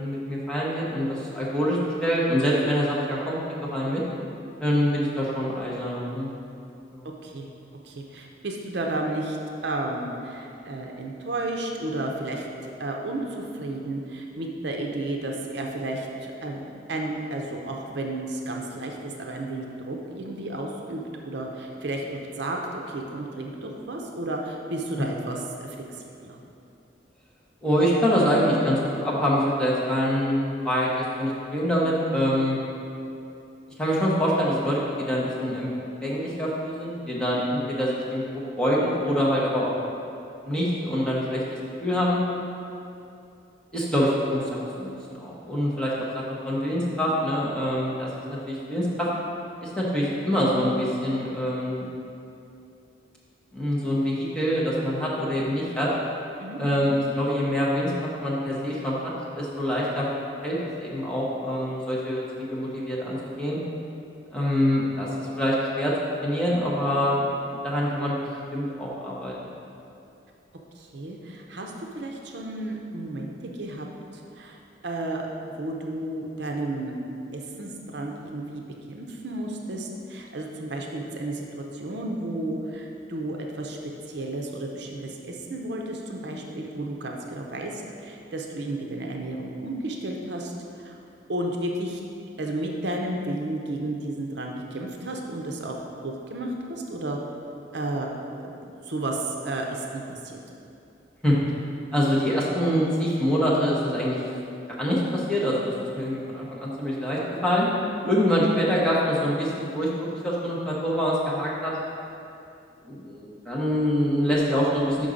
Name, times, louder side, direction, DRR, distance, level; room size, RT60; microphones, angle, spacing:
voice 1, 0.0-4.0 4.6-6.3 6.9-7.1 27.6-32.6 33.8-35.7 36.0-39.7 40.4-41.4 41.8-42.2 43.7-44.9 45.2-49.1 49.6-51.9 53.5-55.9 56.6-57.9 58.2-60.1 60.4-63.6 64.3-65.9 66.2-67.3 67.5-69.5 101.2-101.4 101.9-104.2 104.8-107.7 108.1-111.7 112.8-115.1, equal, 5° left, -6 dB, 1.0 m, -25 dB
voice 2, 7.8-9.4 9.6-12.5 12.8-16.6 16.9-25.8 26.2-26.4 56.4-56.6 70.8-73.9 74.1-77.0 77.3-78.6 78.9-83.8 84.1-91.0 91.3-92.0 92.4-97.2 97.7-98.1 98.4-98.6 98.9-100.4 108.0-108.2, right 2 dB, 65° right, 1 dB, 0.6 m, -32 dB
5.4 x 5.2 x 5.0 m, 2.7 s
head